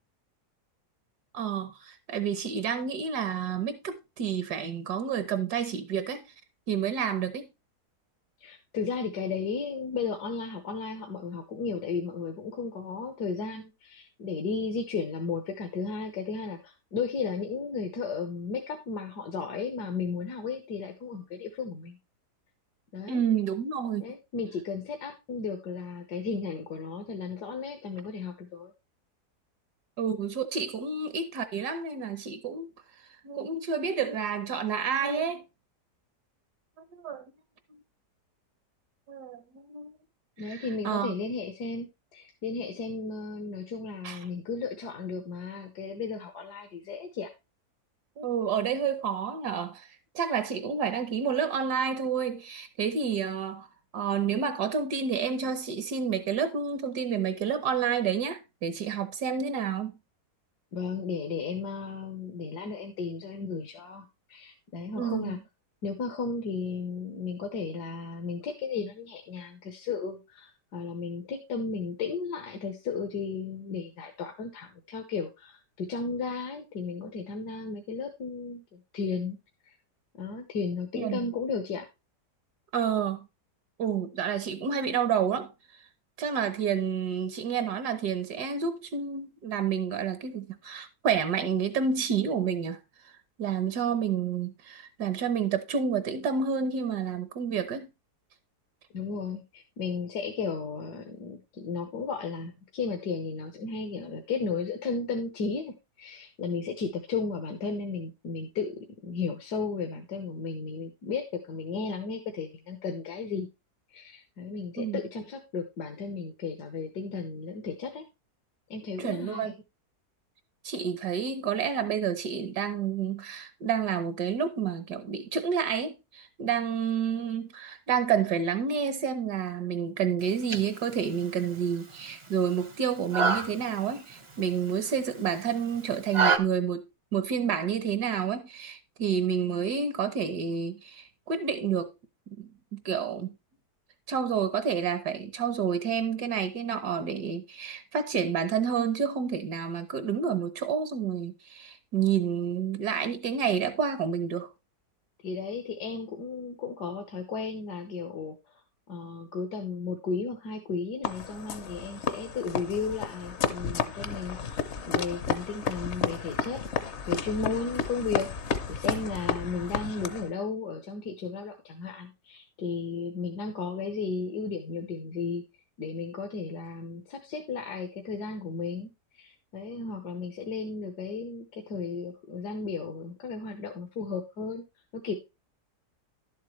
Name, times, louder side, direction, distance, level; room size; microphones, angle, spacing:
voice 1, 1.3-6.2 6.7-7.5 23.1-24.1 30.0-32.7 33.2-35.4 36.9-37.2 39.1-39.9 40.4-41.1 44.0-44.2 48.2-49.9 50.1-53.7 53.9-59.9 65.0-65.4 80.9-81.3 82.7-83.3 83.8-85.5 86.2-92.8 93.4-97.9 114.8-115.0 119.0-119.5 120.6-136.8 137.1-141.9 142.4-143.3 144.1-154.5, right 7 dB, 75° right, 1.4 m, -29 dB
voice 2, 8.4-22.0 22.9-23.2 24.0-28.7 40.4-47.3 60.7-65.4 65.8-79.4 79.7-79.8 80.2-81.9 98.9-113.5 113.9-118.0 118.7-119.5 155.2-158.4 158.9-166.6 167.1-168.3 168.7-175.4 175.8-184.6 184.9-185.1, left 5 dB, 80° left, 1.6 m, -34 dB
sound 1, 130.2-136.4, right 4 dB, 40° right, 0.4 m, -31 dB
sound 2, 161.0-170.3, left 6 dB, 55° left, 0.9 m, -32 dB
11.5 x 7.4 x 3.1 m
omnidirectional pair, 1.7 m